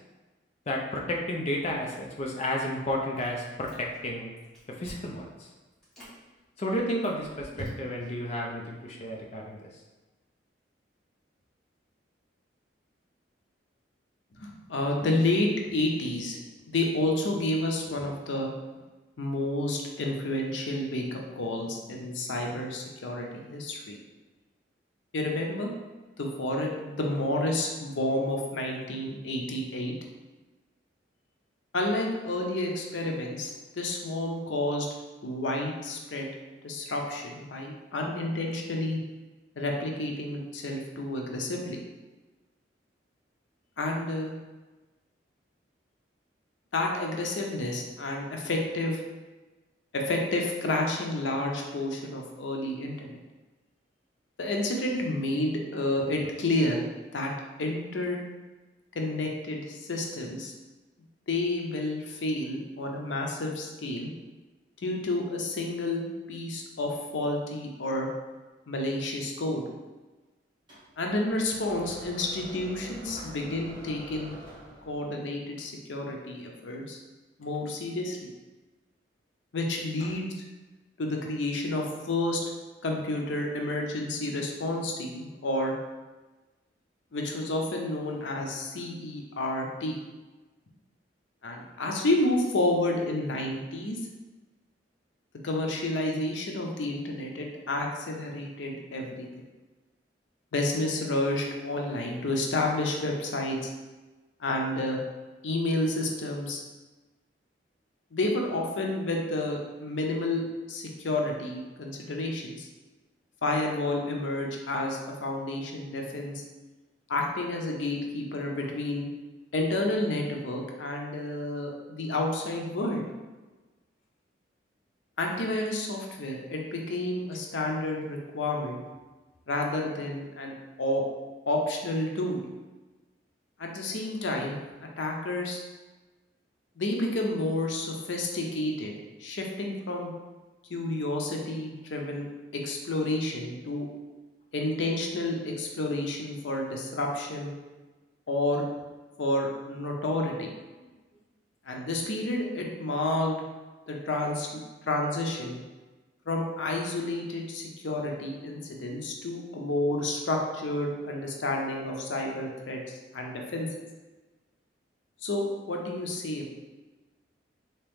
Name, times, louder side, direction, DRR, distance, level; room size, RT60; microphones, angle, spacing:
voice 1, 0.7-4.3 4.7-5.5 6.6-9.6 73.1-73.3, left 1 dB, 35° left, -1 dB, 0.4 m, -32 dB
Chewing mastication, 3.2-4.1 4.4-5.2 5.7-6.2 6.7-8.2, right 1 dB, ahead, 1.2 m, -45 dB
voice 2, 14.4-16.4 16.7-18.5 19.2-24.0 25.1-25.7 26.2-29.9 31.7-34.9 35.2-36.3 36.6-39.0 39.6-41.8 43.8-44.3 46.7-49.0 49.9-53.1 54.4-56.8 57.1-57.3 57.6-58.2 58.9-60.5 61.3-64.1 64.8-68.1 68.7-69.6 71.0-74.3 74.9-77.0 77.4-78.3 79.5-80.4 81.0-82.4 82.8-85.7 87.1-90.0 91.4-94.0 95.4-99.3 100.5-103.7 104.4-105.0 105.4-106.6 108.1-110.4 110.7-112.7 113.4-116.4 117.1-119.1 119.5-123.0 125.2-128.8 129.5-131.1 131.5-132.4 133.6-134.6 135.0-135.6 136.8-140.1 140.7-142.3 142.5-143.9 144.5-147.5 148.3-148.7 149.2-150.5 151.7-153.4 153.9-154.5 154.9-155.6 156.3-163.7 165.2-166.5, left 2 dB, 85° left, 1 dB, 0.6 m, -30 dB
sound 1, 70.7-75.2, equal, 25° right, 1.5 m, -47 dB
3.5 x 2.9 x 3.4 m, 1.2 s
head